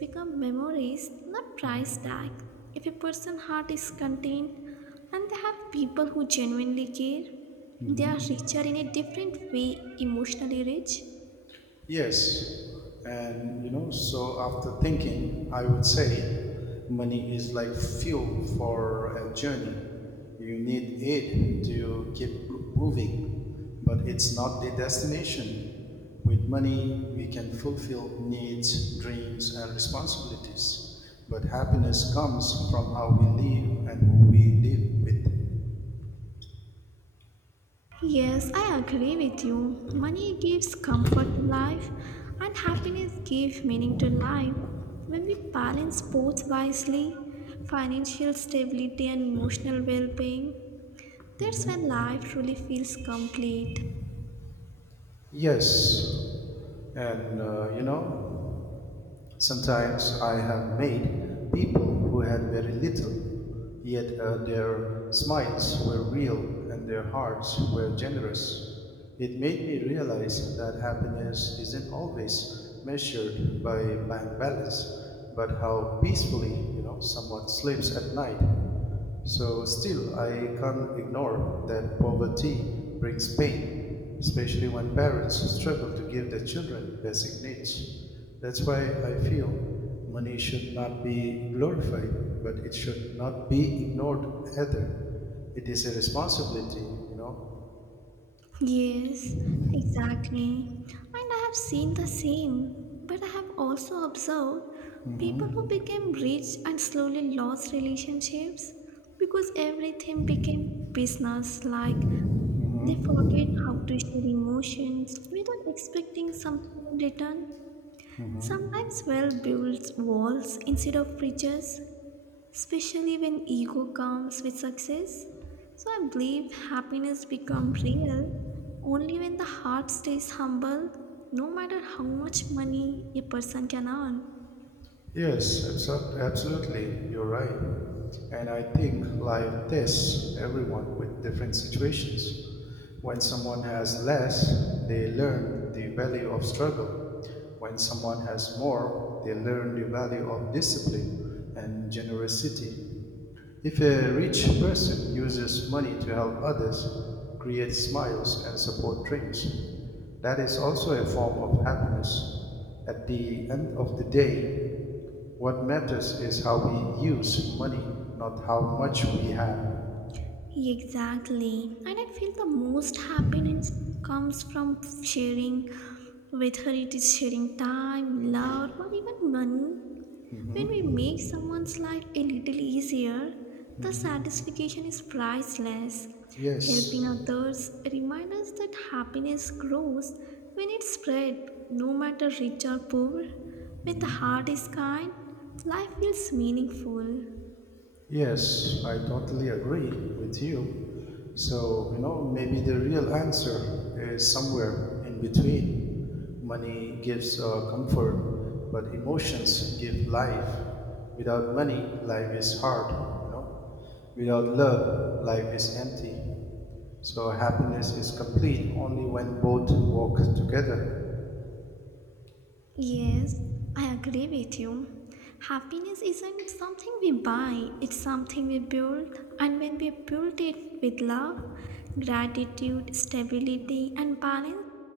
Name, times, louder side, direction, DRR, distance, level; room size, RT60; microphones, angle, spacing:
voice 1, 0.0-2.3 2.7-4.5 4.9-7.3 7.9-11.0 37.9-44.5 45.1-50.6 51.0-53.8 98.5-99.3 99.7-102.7 103.1-104.9 105.2-108.7 109.2-110.7 110.9-111.9 112.8-117.5 118.1-121.8 122.5-125.2 125.9-128.3 128.8-130.9 131.3-134.2 170.1-170.2 170.6-173.6 174.0-179.8 180.5-183.4 183.8-186.1 186.3-190.1 190.6-191.4 191.7-193.4 193.9-195.2 195.6-197.3 222.8-223.3 223.8-229.1 229.4-234.6, right 6 dB, 80° right, 15 dB, 0.4 m, -30 dB
voice 2, 1.6-1.9 7.8-8.1 11.5-11.6 11.9-12.5 13.0-16.3 16.9-19.7 20.4-23.2 23.8-25.5 26.2-35.3 39.9-40.0 40.9-41.4 43.7-44.2 44.6-44.7 45.6-45.7 49.3-49.5 51.4-51.7 53.6-54.0 55.3-56.2 56.9-58.5 59.4-61.1 61.5-63.3 63.8-64.8 65.1-68.6 69.2-74.9 75.3-78.5 79.2-82.6 83.0-83.7 84.2-87.9 88.4-89.6 90.1-94.2 94.5-94.9 95.7-97.4 99.3-100.0 101.7-102.1 105.0-105.5 110.2-110.5 111.8-113.6 118.2-118.6 127.5-128.1 132.3-132.6 135.1-137.7 138.3-142.4 142.7-146.9 147.2-147.3 147.6-148.9 149.2-151.0 151.5-152.9 153.6-156.9 157.4-159.6 160.2-162.3 162.9-164.5 165.4-167.9 168.1-169.8 173.2-173.6 173.8-173.9 178.4-178.6 180.3-181.1 183.8-184.1 186.4-186.9 193.8-194.2 198.1-200.8 201.3-205.6 206.4-208.1 208.7-210.7 211.2-213.4 214.2-216.4 217.0-220.9 222.9-223.3, left 1 dB, 15° left, 4 dB, 0.9 m, -28 dB
10.5 x 9.5 x 6.9 m, 2.9 s
head